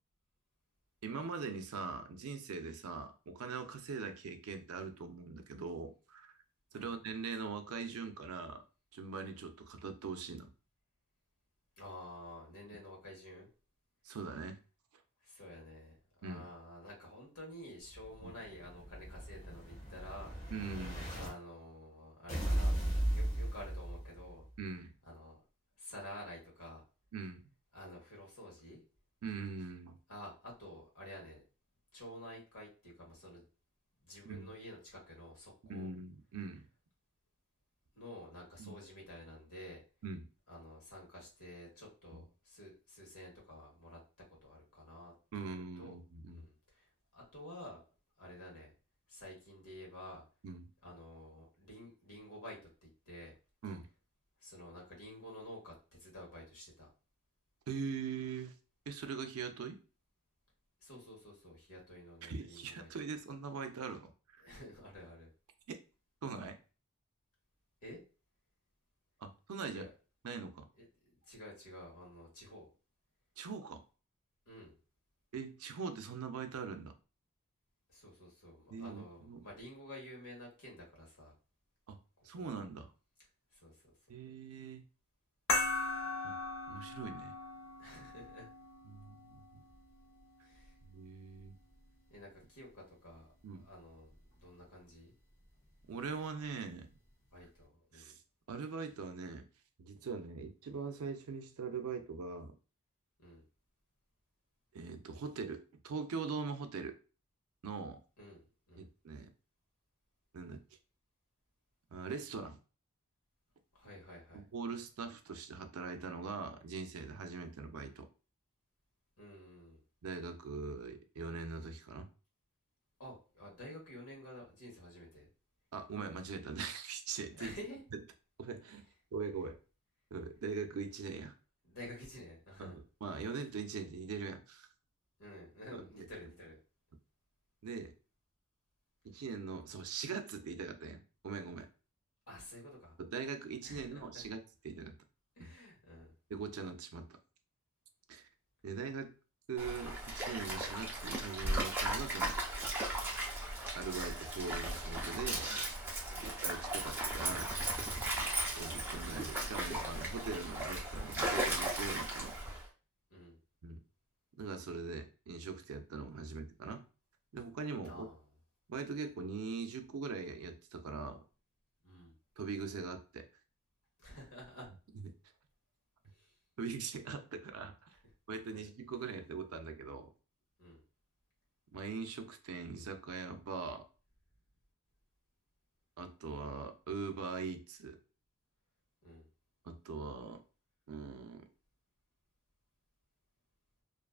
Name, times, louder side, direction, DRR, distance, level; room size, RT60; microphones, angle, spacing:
voice 1, 1.0-6.3 6.7-8.6 8.9-10.5 14.0-14.6 16.2-16.4 18.2-18.3 20.5-21.1 24.6-24.9 27.1-27.4 29.2-30.0 34.2-34.5 35.7-36.7 38.6-38.7 40.0-40.2 42.1-42.2 45.3-46.4 50.4-50.6 53.6-53.9 57.7-58.6 58.9-59.8 62.2-64.4 65.7-65.8 66.2-66.6 69.2-69.9 70.2-70.7 73.4-73.8 75.3-76.9 78.7-79.4 81.9-82.0 82.2-82.9 84.1-84.8 86.2-86.4 86.7-87.3 88.8-89.6 90.9-91.5 93.4-93.6 95.9-96.9 97.9-98.2 98.5-99.5 99.8-102.5 104.7-107.0 107.6-108.0 108.8-109.3 110.3-110.6 111.9-112.6 114.3-118.1 120.0-122.1 125.7-127.5 127.9-128.0 128.4-128.8 129.1-129.6 130.1-131.3 132.6-134.7 136.0-136.1 137.6-137.9 139.0-141.7 143.0-144.4 144.6-145.0 145.4-145.5 146.3-147.1 148.1-148.2 148.6-149.2 149.5-152.4 153.7-155.5 156.2-157.6 158.5-162.4 163.6-163.8 164.4-166.9 167.3-168.1 168.7-171.2 172.4-173.3 176.6-177.9 178.3-180.1 181.7-183.9 186.0-188.0 189.6-190.4 190.9-191.4, right 5 dB, 85° right, 7 dB, 0.4 m, -42 dB
voice 2, 11.8-13.5 15.2-15.9 16.2-20.3 21.1-22.8 23.1-24.4 25.1-25.4 25.8-26.8 27.7-28.8 30.1-31.4 31.9-33.4 34.1-35.9 37.9-39.8 40.5-44.0 44.4-45.1 45.8-45.9 46.3-46.8 47.1-47.8 48.2-48.7 49.1-50.2 50.8-53.3 54.4-55.7 56.0-56.9 60.8-62.9 64.4-65.3 67.8-68.0 69.7-69.9 70.8-70.9 71.2-72.7 74.5-74.7 77.9-81.3 82.3-82.5 83.6-83.7 87.8-88.5 90.4-90.7 92.1-93.3 93.6-95.1 97.3-98.1 103.2-103.4 108.2-108.4 108.7-108.9 113.7-114.4 119.2-119.8 123.0-125.3 127.4-127.8 131.6-132.8 135.2-136.6 142.3-143.0 143.6-144.2 145.4-146.1 156.0-156.3 158.1-158.4 163.1-163.4 167.8-168.2 171.8-172.1 174.0-174.7 176.2-176.3 178.5-178.6 180.6-180.8 189.0-189.2, left 1 dB, 85° left, -2 dB, 1.2 m, -50 dB
Explosion, 17.9-21.3 22.3-24.3, right 1 dB, 35° left, 1.2 m, -36 dB
sound 1, 85.5-90.6, left 2 dB, 70° left, 0.9 m, -39 dB
Stream, 149.6-162.6, right 1 dB, 10° right, 0.4 m, -37 dB
2.5 x 2.4 x 2.3 m, 0.34 s
head